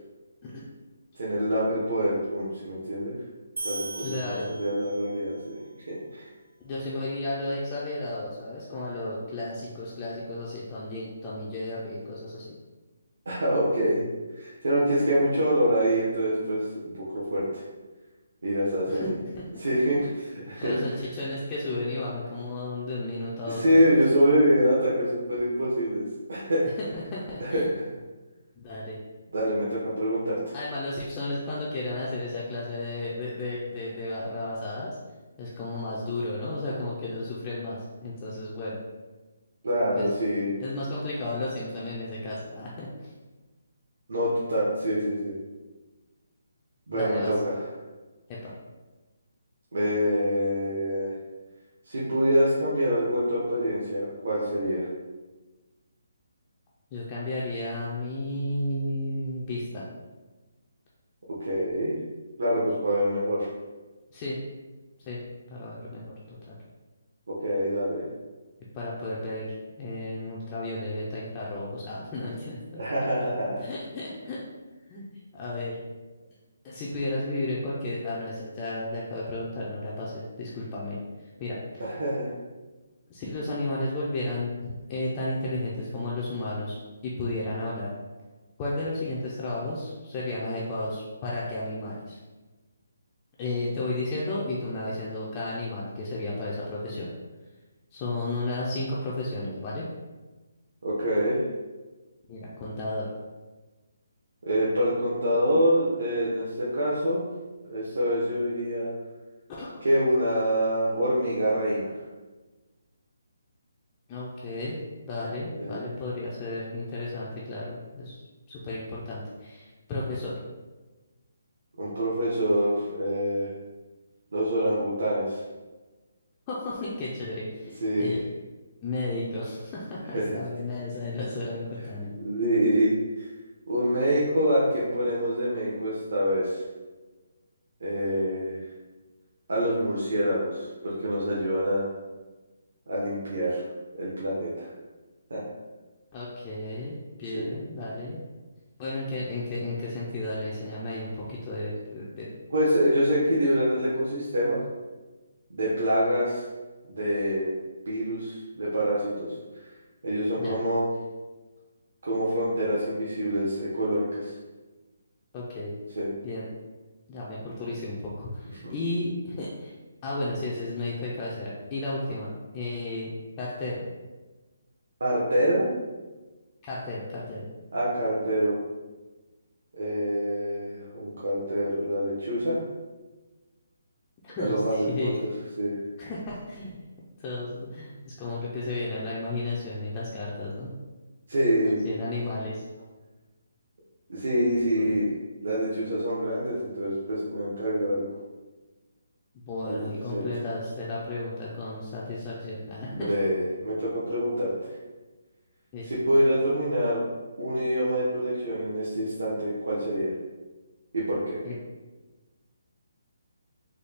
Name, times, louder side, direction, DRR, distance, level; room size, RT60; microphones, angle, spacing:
voice 1, 1.1-3.1 3.6-5.6 5.9-6.2 13.3-14.0 14.4-17.6 18.4-19.0 19.6-20.7 23.5-26.7 27.4-27.9 29.3-30.5 39.6-40.6 44.1-45.4 46.9-47.6 49.7-51.1 51.9-54.9 61.4-61.9 62.4-63.5 67.3-68.0 72.8-73.6 81.8-82.3 100.8-101.4 104.4-107.2 107.6-108.9 109.8-111.9 115.6-115.8 121.8-123.5 124.3-125.4 127.8-128.1 130.1-130.4 132.2-132.9 133.2-133.3 133.7-136.6 137.8-138.6 139.5-141.9 142.9-143.6 143.9-144.7 145.3-145.4 147.3-147.5 152.5-154.6 155.5-156.4 156.8-157.5 157.8-159.4 160.0-160.9 162.0-164.3 165.9-166.1 168.6-168.7 175.0-175.6 177.7-178.6 179.7-182.6 184.4-185.1 185.6-185.8 191.3-191.9 194.1-195.1 195.4-198.0 199.6-199.8 200.1-200.2 202.9-204.7 205.9-207.0 207.4-210.1 210.9-211.4, equal, 65° right, -8 dB, 1.0 m, -26 dB
sound 1, 3.6-5.2, right 3 dB, 40° right, 0.6 m, -37 dB
voice 2, 4.0-4.6 6.6-12.5 18.9-19.4 20.6-23.8 26.8-27.7 28.6-29.0 30.5-35.0 35.4-38.8 39.9-40.0 40.6-43.1 46.9-47.3 48.3-48.5 56.9-59.8 64.1-64.4 65.0-65.2 65.5-66.5 68.7-72.8 73.2-73.3 73.6-74.4 74.9-75.0 75.3-75.8 76.6-81.0 81.4-81.6 83.1-86.8 87.0-87.9 88.6-92.2 93.4-97.1 97.9-99.9 102.3-103.1 109.5-109.8 114.1-114.8 115.1-118.2 118.5-120.3 126.5-128.2 128.8-132.1 146.1-148.2 148.8-152.3 160.4-160.6 165.3-165.7 166.2-166.5 167.1-169.7 170.0-173.1 173.4-173.9 176.6-177.5 184.2-185.2 186.0-186.8 187.2-190.7 191.6-192.6 194.8-194.9 199.4-203.1 205.7-206.1 211.4-211.5, left 2 dB, 15° left, -6 dB, 0.3 m, -33 dB
4.0 x 2.2 x 3.3 m, 1.2 s
hypercardioid pair, 180°, 0 cm